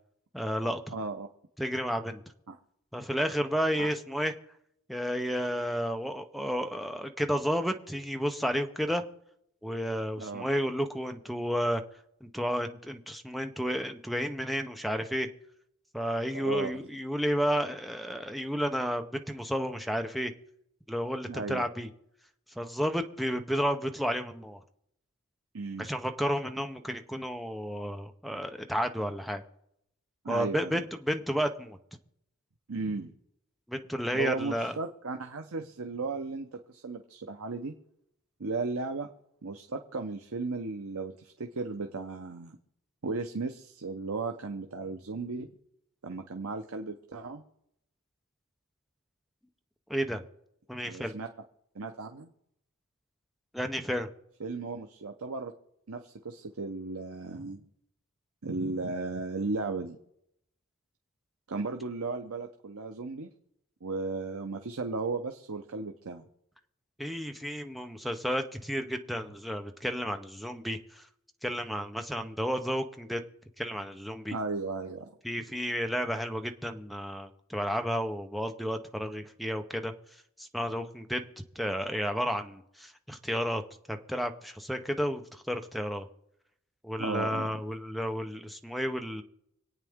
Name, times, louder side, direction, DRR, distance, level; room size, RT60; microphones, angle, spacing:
voice 1, 0.3-0.9 1.6-2.2 2.9-4.3 4.9-9.0 9.6-11.8 12.2-15.3 15.9-20.3 20.9-21.9 22.5-24.6 25.8-29.4 30.3-31.8 33.7-34.8 49.9-50.2 50.7-51.1 53.5-54.1 67.0-71.1 71.4-73.2 73.6-74.3 75.2-79.9 80.4-81.3 81.5-83.6 83.9-86.1 86.8-89.2, equal, ahead, 5 dB, 0.8 m, -32 dB
voice 2, 0.9-1.3 2.5-2.6 3.7-3.9 10.2-10.5 16.3-16.8 21.3-21.7 25.5-25.9 30.2-30.8 32.7-33.1 34.1-37.7 38.4-39.1 39.4-42.6 43.0-45.5 46.0-47.4 50.8-51.3 51.7-52.3 54.4-55.5 55.9-57.6 58.4-60.0 61.5-63.3 63.8-66.2 74.3-75.1 87.0-87.5, right 3 dB, 85° right, 5 dB, 0.9 m, -35 dB
25.5 x 8.9 x 3.6 m, 0.77 s
head